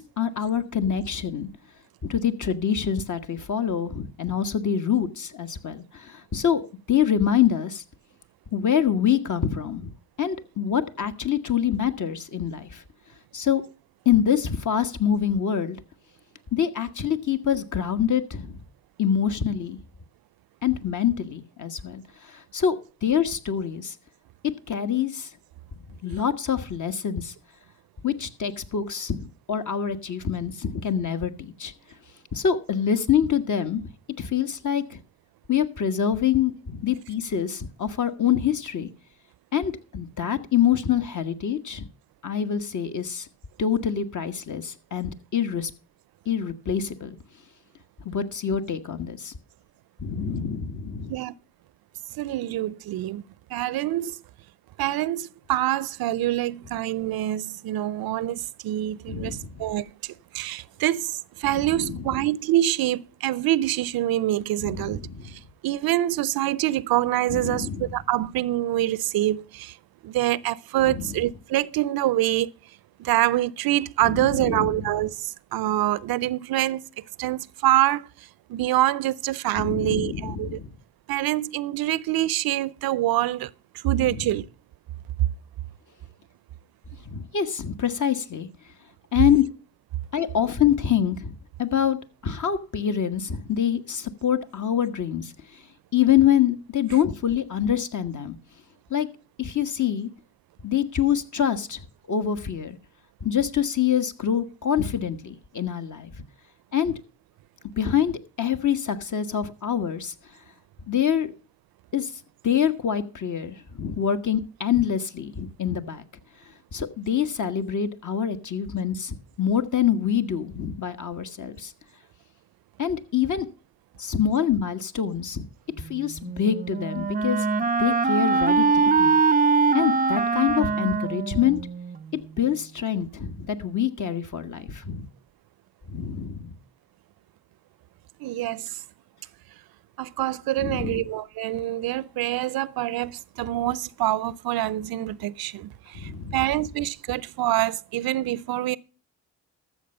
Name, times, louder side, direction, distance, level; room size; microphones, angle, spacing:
voice 1, 0.0-1.5 2.0-6.6 6.9-7.8 8.5-12.8 13.3-13.6 14.0-15.8 16.5-18.6 19.0-19.8 20.6-22.8 23.0-23.9 24.4-25.3 25.9-27.3 28.0-31.7 32.3-33.9 34.2-35.0 35.5-38.9 39.5-41.9 42.2-43.3 43.6-45.7 46.2-47.2 48.0-49.3 50.0-51.1 59.1-59.7 61.6-62.1 64.6-65.3 67.3-68.0 70.8-71.2 74.0-74.7 79.6-80.7 84.0-84.3 87.0-88.5 89.1-89.4 90.1-92.0 92.2-95.3 95.9-98.4 98.9-99.1 99.4-100.1 100.6-101.8 102.1-102.8 103.2-106.1 106.7-106.9 107.8-110.1 110.8-111.3 111.9-112.1 112.4-116.0 116.7-121.7 122.8-123.5 124.0-125.4 125.8-127.5 127.8-129.2 129.7-131.6 132.4-135.1 135.9-136.6 140.6-141.0 145.9-146.4, left 9 dB, 45° left, 1.4 m, -25 dB
voice 2, 52.1-53.2 53.5-54.2 54.8-69.8 70.0-72.5 73.0-76.8 77.2-80.6 81.1-84.5 138.2-138.8 140.0-148.8, right 14 dB, 65° right, 0.6 m, -26 dB
Wind instrument woodwind instrument, 126.2-132.0, right 4 dB, 20° right, 0.6 m, -22 dB
13.5 x 7.2 x 5.5 m
hypercardioid pair, 45°, 40 cm